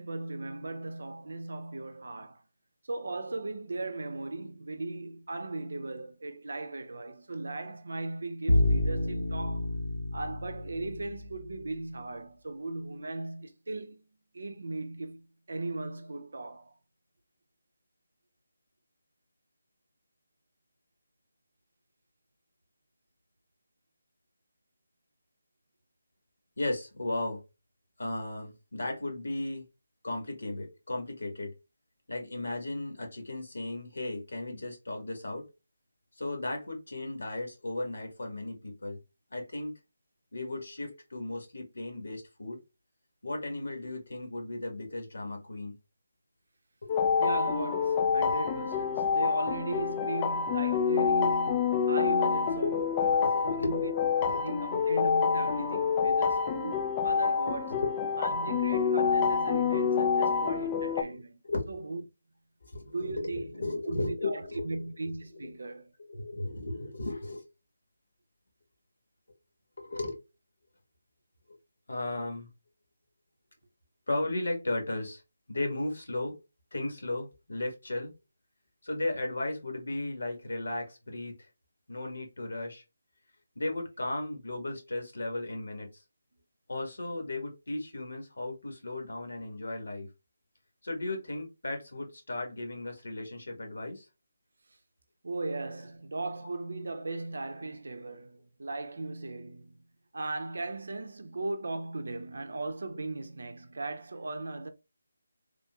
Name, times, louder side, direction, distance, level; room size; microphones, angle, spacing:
voice 1, 0.0-2.4 2.9-9.8 10.1-14.0 14.3-16.7 47.2-53.9 54.4-57.7 58.2-61.4 61.7-62.0 62.9-63.5 63.9-65.9 95.2-99.8 100.1-104.7, right 2 dB, 65° right, 0.6 m, -37 dB
Bowed string instrument, 8.5-11.5, left 1 dB, 85° left, 0.8 m, -29 dB
voice 2, 26.6-27.4 28.0-29.7 30.0-31.5 32.1-35.4 36.2-39.0 39.3-39.7 40.3-42.6 43.2-45.8 46.8-46.9 48.2-48.4 52.6-53.8 54.2-54.5 57.7-58.2 60.1-60.2 60.6-61.2 61.4-61.7 62.6-64.8 65.3-65.5 66.1-67.4 69.8-70.2 71.5-71.6 71.9-72.5 74.1-75.2 75.5-76.4 76.7-78.1 78.8-81.5 81.9-82.8 83.5-86.0 86.7-90.1 90.8-94.1 96.4-96.5, left 2 dB, 70° left, 1.4 m, -35 dB
sound 1, 46.9-61.0, left 6 dB, 25° left, 0.3 m, -27 dB
3.6 x 2.6 x 2.3 m
figure-of-eight pair, 155°, 0 cm